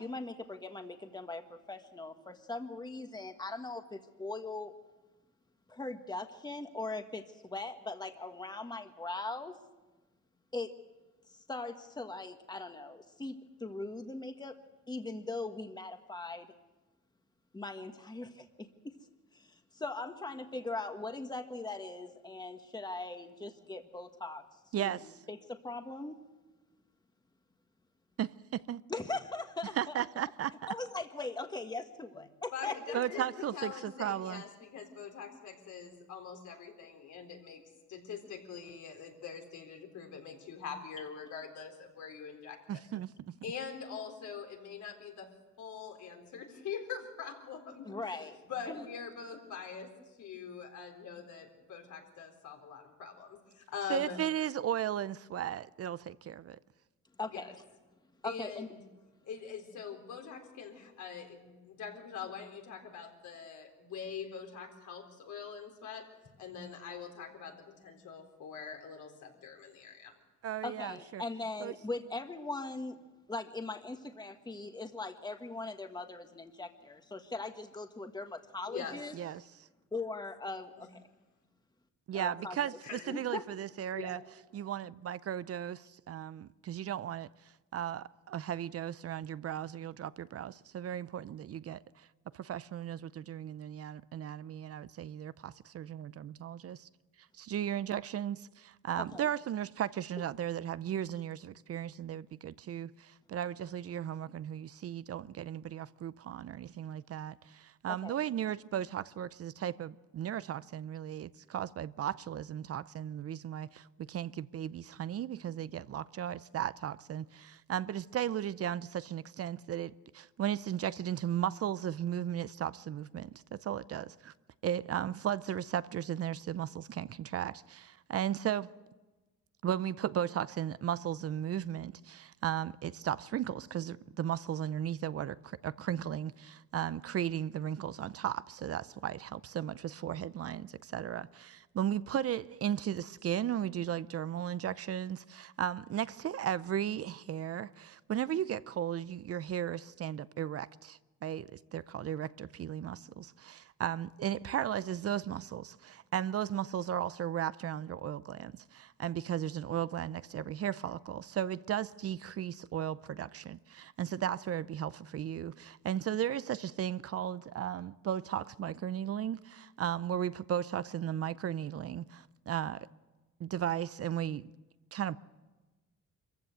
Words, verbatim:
do my makeup or get my makeup done by a professional, for some reason, I don't know if it's oil production or if it's sweat, but like around my brows, it starts to like, I don't know, seep through the makeup, even though we mattified my entire face. So I'm trying to figure out what exactly that is, and should I just get Botox to yes. fix the problem? I was like, wait, okay, yes to what? Botox will fix the problem. Yes, because Botox fixes almost everything, and it makes, statistically, there's data to prove it makes you happier regardless of where you inject it. And also, it may not be the full answer to your problem. Right. But we are both biased to uh, know that Botox does solve a lot of problems. Um, so if it is oil and sweat, it'll take care of it. Okay. Yes. Okay. And it is, so Botox can, uh, Doctor Patel, why don't you talk about the way Botox helps oil and sweat, and then I will talk about the potential for a little subderm in the area. Oh, okay. Yeah, sure. And then with everyone, like in my Instagram feed, it's like everyone and their mother is an injector. So should I just go to a dermatologist? Yes. Yes. Or, uh, okay. Yeah, because specifically for this area, you want it microdosed because um, you don't want it uh, a heavy dose around your brows or you'll drop your brows. So very important that you get a professional who knows what they're doing in their anatomy, and I would say either a plastic surgeon or a dermatologist to do your injections. Um, okay. There are some nurse practitioners out there that have years and years of experience, and they would be good too. But I would definitely do your homework on who you see. Don't get anybody off Groupon or anything like that. Um, okay. The way Neurobotox works is a type of neurotoxin, really. It's caused by botulism toxin. The reason why we can't give babies honey because they get lockjaw, it's that toxin. Um, but it's diluted down to such an extent that it, when it's injected into muscles of movement, it stops the movement. That's all it does. It um, floods the receptors in there so the muscles can't contract. And so when we put Botox in muscles of movement, um, it stops wrinkles because the, the muscles underneath are what are, cr- are crinkling, um, creating the wrinkles on top. So that's why it helps so much with forehead lines, et cetera. When we put it into the skin, when we do like dermal injections, um, next to every hair, whenever you get cold, you, your hairs stand up erect, right? They're called erector pili muscles. Um, and it paralyzes those muscles. And those muscles are also wrapped around your oil glands. And because there's an oil gland next to every hair follicle. So it does decrease oil production. And so that's where it'd be helpful for you. And so there is such a thing called um, Botox microneedling, um, where we put Botox in the microneedling uh, device and we kind of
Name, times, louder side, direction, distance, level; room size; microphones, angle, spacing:
voice 1, 0.0-4.7 5.7-9.6 10.5-10.7 11.5-14.6 14.9-16.5 17.5-18.7 19.3-24.4 24.8-26.2 28.9-30.0 30.7-32.9 47.8-48.4 48.7-48.8 57.2-57.5 58.2-58.7 70.6-73.0 73.3-79.1 79.9-80.9 82.1-83.4 99.0-99.3 107.9-108.2, left 2 dB, 15° left, 1.5 m, -40 dB
voice 2, 24.7-25.1 28.2-28.8 29.8-30.7 32.9-34.4 42.7-43.1 53.9-56.6 70.4-71.2 71.6-71.7 79.1-79.4 82.1-84.2 84.5-87.3 87.7-92.1 92.3-96.9 97.4-124.3 124.6-128.7 129.6-172.9 173.4-174.5 174.9-175.2, right 10 dB, 50° right, 0.6 m, -36 dB
voice 3, 32.5-37.6 37.9-42.6 43.4-45.3 45.6-54.2 57.3-57.4 58.2-58.8 59.3-66.1 66.4-70.1 78.7-79.0 80.8-80.9 82.8-83.0 83.9-84.2, left 6 dB, 75° left, 4.1 m, -44 dB
24.5 x 15.0 x 8.0 m
cardioid pair, 90°, 30 cm